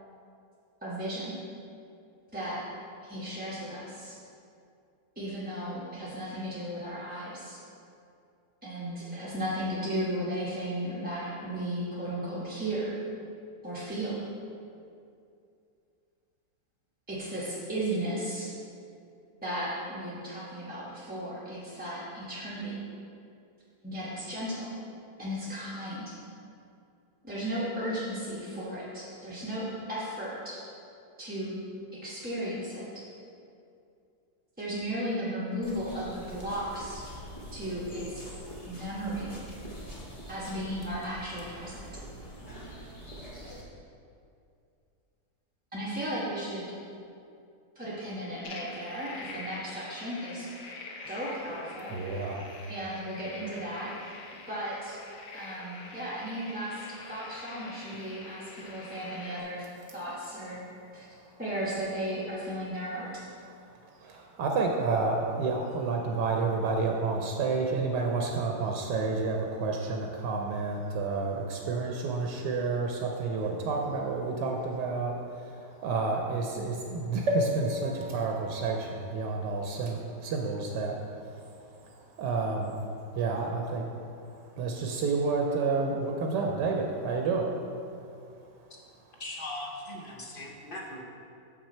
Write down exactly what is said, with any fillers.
a vision that he shares with us, even though it has nothing to do with our lives. And it has nothing to do with anything that we quote unquote hear or feel. It's this isness that we were talking about before. It's that eternity. And yet it's gentle and it's kind. There's no urgency for it. There's no effort to experience it. There's merely the removal of the blocks to its memory as being our actual present. And I feel like we should put a pin in it right there, if the next section is so powerful. Yeah. Yeah, we'll get into that. But um, yeah, any last thoughts, Sean, or should we ask people if they have any other thoughts or prayers that they are feeling in their heart? I think, uh, yeah, we'd like to invite everybody up on stage. Anybody wants to come up on stage, you have a question, a comment, uh, experience you want to share, something you want to talk about, what we talked about. Uh, it's, it's, it's been such a powerful section beyond all sim symbols that, um, yeah, I think let's just see what, uh, what comes out. David, how you doing?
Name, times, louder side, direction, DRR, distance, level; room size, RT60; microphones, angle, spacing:
voice 1, 0.8-1.4 2.3-2.6 3.0-4.2 5.1-7.6 8.6-13.0 13.6-14.2 17.1-18.5 19.4-22.8 23.8-24.7 25.2-26.1 27.2-30.6 31.2-31.5 31.9-33.0 34.6-37.0 37.5-38.2 38.6-39.4 40.3-42.0 45.7-46.7 47.7-50.7 51.1-52.3 52.7-54.2 54.5-55.0 55.3-59.7 59.9-60.6 60.9-61.0 61.4-63.2, right 1 dB, 5° right, -9 dB, 0.8 m, -35 dB
sound 1, 35.6-43.6, equal, 25° left, 0.9 m, -44 dB
sound 2, 48.4-59.4, left 3 dB, 80° left, 1.5 m, -45 dB
voice 2, 51.9-52.4 64.0-81.0 82.2-82.7 83.1-83.9 84.6-87.5, right 4 dB, 80° right, 1 dB, 1.2 m, -30 dB
sound 3, 77.3-80.9 81.5-81.6 81.8-81.9, equal, 55° right, 1.0 m, -35 dB
voice 3, 89.2-91.0, left 1 dB, 60° left, -1 dB, 0.5 m, -39 dB
6.8 x 5.9 x 4.3 m, 2.5 s
omnidirectional pair, 1.8 m